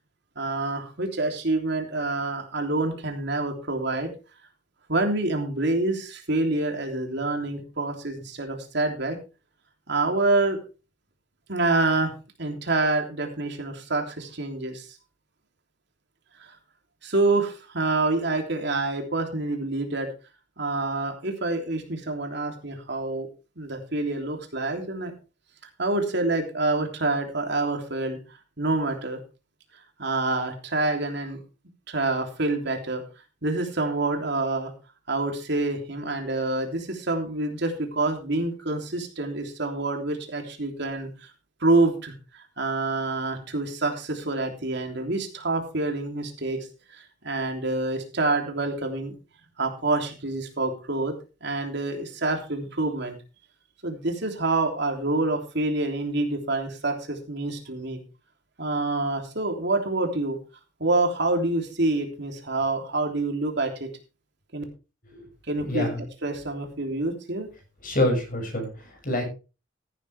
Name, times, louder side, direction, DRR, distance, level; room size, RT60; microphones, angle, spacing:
voice 1, 0.4-4.1 4.9-9.2 9.9-10.6 11.5-12.1 12.4-14.9 17.0-20.1 20.6-23.3 23.6-25.1 25.8-28.2 28.6-29.2 30.0-31.4 31.9-33.0 33.4-34.7 35.1-41.3 41.6-46.7 47.2-49.1 49.6-51.2 51.4-53.2 53.8-58.0 58.6-60.4 60.8-63.9 64.5-64.6 65.5-65.9 66.2-67.5, right 2 dB, 65° right, 4 dB, 3.3 m, -27 dB
voice 2, 65.7-66.0 67.8-69.3, left 1 dB, 50° left, 3 dB, 6.6 m, -26 dB
15.5 x 10.0 x 3.4 m, 0.32 s
head